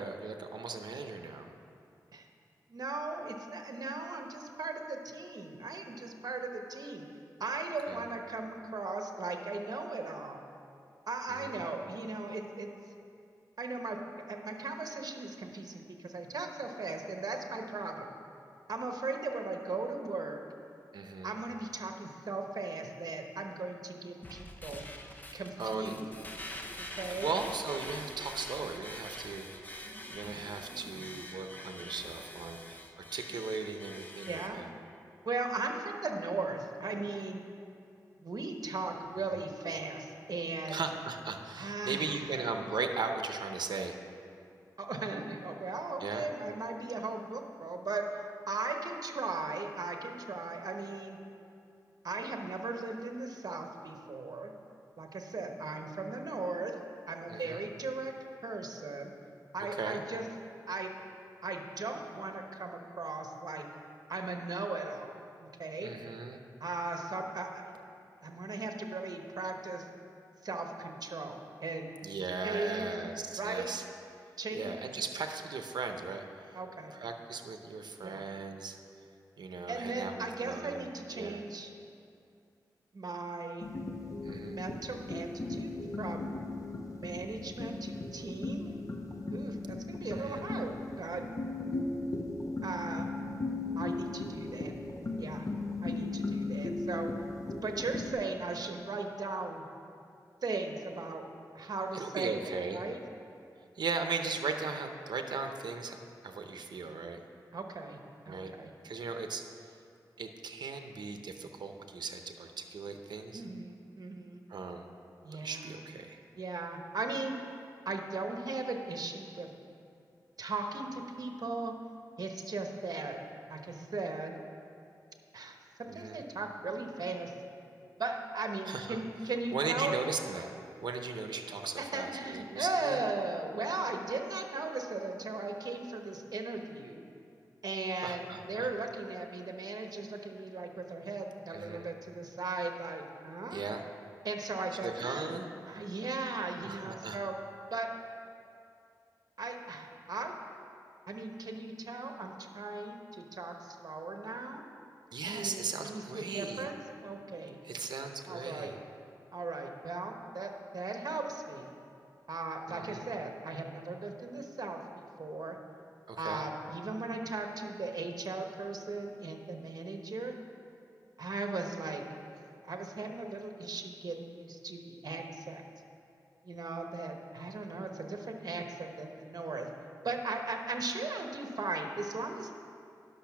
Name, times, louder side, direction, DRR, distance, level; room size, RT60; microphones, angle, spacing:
voice 1, 0.0-1.5 7.9-8.0 11.3-11.6 20.9-21.3 25.6-25.9 26.5-26.7 27.1-34.7 40.7-44.0 46.0-46.3 57.3-57.6 59.7-60.0 65.8-66.4 72.0-73.8 74.5-76.6 76.9-78.8 79.4-80.8 81.2-81.4 84.2-84.6 90.1-90.4 101.9-102.8 103.8-106.0 106.2-107.2 108.3-108.5 108.8-109.4 110.2-113.4 114.5-114.8 115.4-116.2 125.9-126.2 128.7-129.0 129.5-130.5 130.8-133.0 138.0-138.7 141.5-141.8 143.5-143.8 144.8-145.5 146.6-147.2 155.1-156.7 157.6-158.8 162.7-163.0 166.1-166.4, right 4 dB, 85° right, 6 dB, 0.7 m, -38 dB
voice 2, 2.7-7.1 7.4-10.4 11.1-12.7 13.6-14.0 14.3-18.1 18.7-20.4 21.2-24.9 25.3-26.0 26.8-27.3 29.7-31.1 31.6-31.7 34.2-34.6 35.2-37.4 38.2-40.8 41.6-42.3 44.8-48.1 48.5-51.2 52.0-54.5 55.0-56.7 57.1-58.1 58.4-59.1 59.5-60.2 60.7-60.9 61.4-63.7 64.1-65.9 66.6-67.7 68.2-69.9 70.4-71.9 72.4-72.9 73.4-73.7 74.4-74.7 76.5-76.9 78.0-78.2 79.7-81.7 82.9-83.7 84.5-86.3 86.9-88.7 89.3-91.2 92.6-93.1 93.8-94.7 95.2-95.5 95.8-97.1 97.5-99.7 100.4-101.2 101.5-102.3 102.7-103.0 107.5-108.7 113.3-114.4 115.2-115.8 116.4-117.3 117.8-119.5 120.4-121.7 122.2-123.2 123.5-124.4 125.3-127.3 128.0-129.9 131.8-137.0 137.6-143.6 144.2-145.3 145.7-147.3 147.7-147.9 149.4-150.3 151.1-154.6 155.2-157.6 158.3-158.8 159.3-161.7 162.3-165.6 166.2-170.4 171.2-172.0 172.6-175.6 176.4-179.7 180.0-182.5, right 3 dB, 60° right, 4 dB, 1.0 m, -38 dB
sound 1, 24.2-34.5, left 1 dB, 25° left, 0.9 m, -45 dB
sound 2, 83.6-98.1, left 2 dB, 50° left, 1.0 m, -37 dB
10.5 x 6.5 x 5.8 m, 2.5 s
wide cardioid pair, 75°, 7 cm